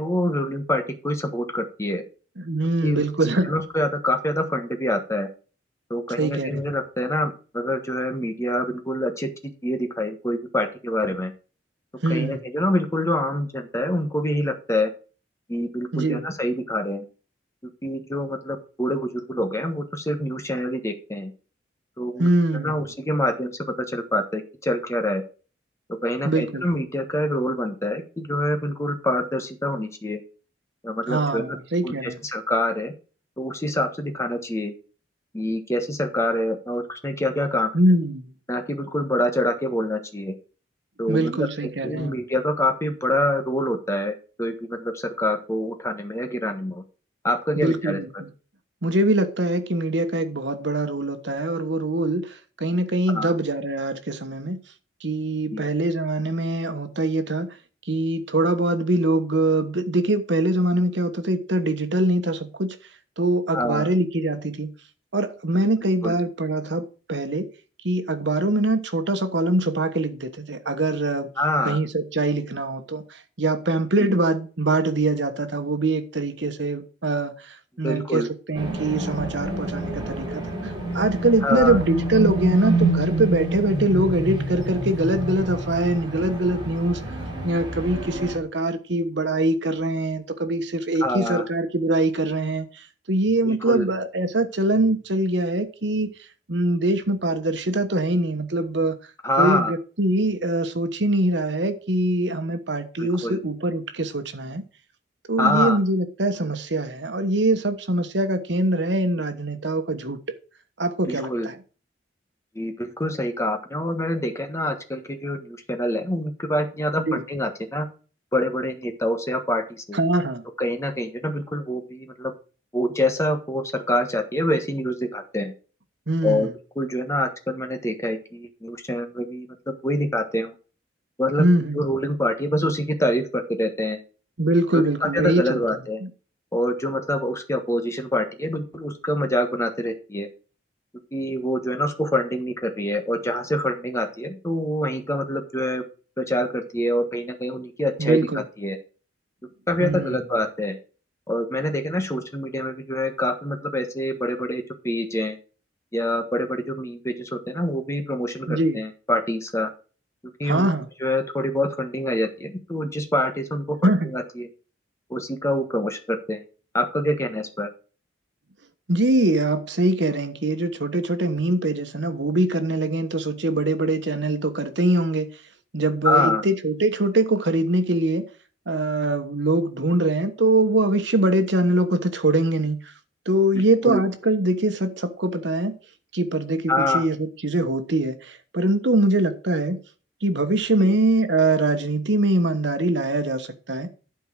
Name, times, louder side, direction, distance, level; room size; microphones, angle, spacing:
voice 1, 0.0-2.0 2.8-3.0 3.4-5.3 5.9-11.3 12.1-14.9 15.5-17.0 17.8-21.3 22.0-22.3 22.6-23.5 23.9-25.2 26.0-30.2 30.8-31.6 31.8-32.9 33.4-34.7 35.3-37.7 38.5-40.3 41.0-41.5 41.8-44.1 44.4-46.8 47.2-48.0 53.1-53.3 55.5-55.7 63.5-63.9 65.8-66.1 71.4-71.8 74.0-74.2 77.8-78.3 81.4-81.8 91.0-91.4 93.4-93.9 99.2-99.7 103.0-103.4 105.4-105.8 111.1-111.5 112.5-117.9 118.3-120.0 120.6-122.3 122.7-125.5 126.2-126.5 126.7-129.5 129.8-130.5 131.2-131.5 131.7-134.0 134.7-136.0 136.5-140.3 141.1-145.8 146.2-148.8 149.7-150.8 151.3-155.4 155.9-159.7 160.4-160.7 161.0-164.5 165.1-166.4 166.7-167.7 176.0-176.4 183.5-184.0 186.7-187.1 190.8-190.9, left 1 dB, 15° left, 1.4 m, -26 dB
voice 2, 2.4-3.5 6.2-6.6 12.0-12.4 15.9-16.2 22.2-22.7 26.2-26.6 31.1-32.2 37.7-38.3 41.1-42.2 47.5-48.1 48.8-54.6 55.0-57.5 57.9-62.8 63.2-64.7 65.1-67.4 67.8-71.3 71.6-87.0 87.4-96.1 96.5-99.0 99.4-104.6 105.3-110.2 110.8-111.6 117.1-117.2 119.9-120.4 126.1-126.5 131.4-131.8 134.4-135.6 148.0-148.4 149.8-150.2 158.5-158.8 160.4-160.9 163.8-164.1 168.9-175.3 175.7-178.3 178.7-182.8 183.3-185.7 186.1-189.8 190.2-193.9, right 2 dB, 70° right, 1.2 m, -23 dB
sound 1, 78.5-88.4, right 2 dB, 25° right, 2.9 m, -27 dB
12.0 x 4.7 x 6.4 m
head